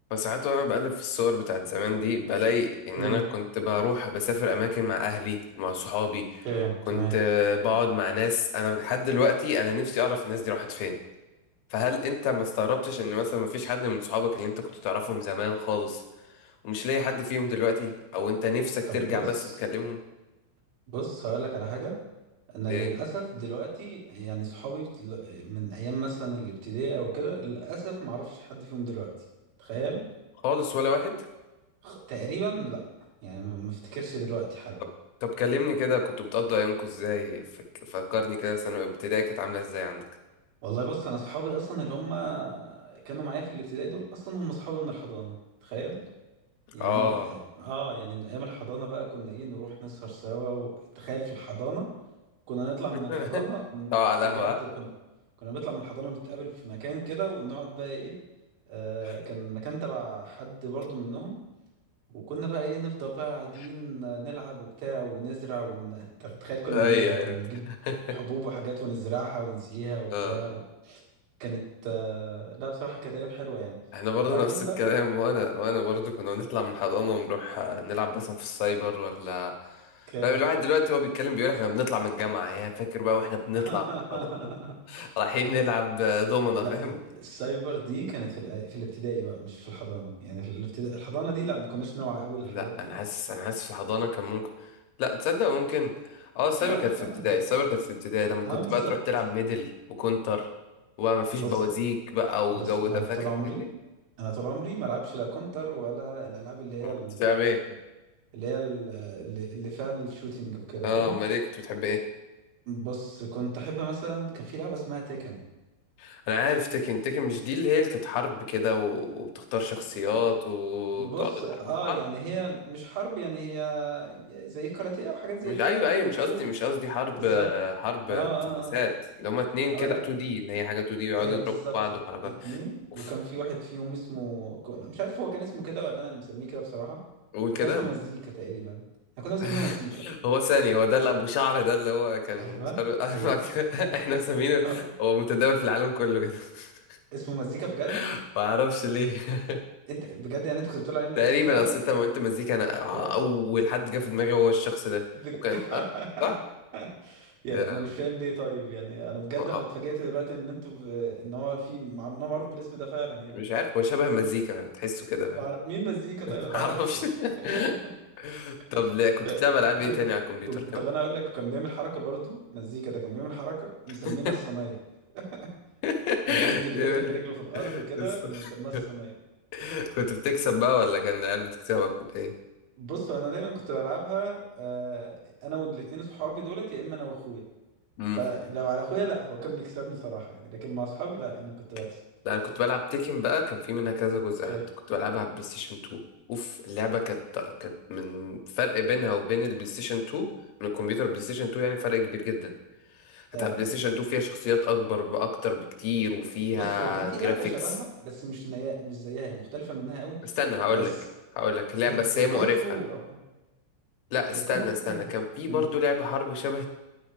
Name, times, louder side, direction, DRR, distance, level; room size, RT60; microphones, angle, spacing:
voice 1, 0.1-6.5 6.9-11.0 11.7-14.6 14.8-16.0 16.7-19.4 19.6-20.0 22.7-22.9 30.4-31.1 35.2-37.4 37.9-40.0 46.8-47.3 53.1-53.4 53.9-54.6 66.7-67.3 67.7-68.0 70.1-70.4 73.9-74.5 74.8-79.8 80.2-83.8 84.1-84.5 84.9-86.9 92.4-94.4 95.0-99.7 100.0-100.5 101.0-103.2 106.8-106.9 107.2-107.6 110.8-112.0 116.0-121.3 121.8-122.0 125.5-128.3 128.7-128.9 129.2-131.4 131.7-132.6 137.3-137.9 139.4-139.8 140.0-146.7 147.9-149.6 151.2-155.0 155.4-155.8 156.2-156.4 157.5-157.8 159.5-159.6 163.3-165.4 166.5-167.7 168.2-170.5 174.1-174.2 175.8-177.2 177.6-178.1 178.3-178.8 179.5-182.3 188.0-188.2 192.3-194.6 194.9-196.0 196.3-200.3 200.6-202.5 203.1-207.4 210.4-210.9 211.4-212.6 214.1-216.7, left 6 dB, 85° left, 4 dB, 3.6 m, -27 dB
voice 2, 6.5-7.2 18.9-19.6 20.9-22.0 22.5-29.1 29.6-30.0 31.8-32.8 33.2-34.8 40.6-45.4 45.6-46.0 46.7-51.9 52.5-53.9 54.2-54.9 55.4-58.2 58.7-61.4 62.1-67.7 68.1-71.0 71.4-73.8 74.2-74.9 80.1-80.4 83.5-85.1 86.6-92.9 96.6-97.3 98.4-99.0 101.4-101.6 102.5-103.6 104.2-107.3 108.3-111.2 112.7-115.5 119.7-120.2 121.0-126.4 127.2-127.5 128.1-128.8 129.7-130.0 131.1-131.7 132.2-137.0 137.5-138.8 139.2-140.0 142.4-143.4 144.2-144.3 144.6-144.8 147.1-148.1 149.9-151.8 152.9-153.2 155.2-156.3 156.7-163.4 165.3-167.1 167.4-167.8 169.3-169.4 169.7-170.0 170.5-174.8 175.2-175.5 176.3-179.1 182.8-185.2 185.4-187.4 188.1-192.0 194.5-194.6 203.3-203.9 206.5-210.2 210.6-210.9 211.8-213.0 214.3-215.1 215.5-215.6, right 5 dB, 90° right, -4 dB, 4.7 m, -34 dB
9.6 x 9.2 x 3.3 m, 1.1 s
omnidirectional pair, 6.0 m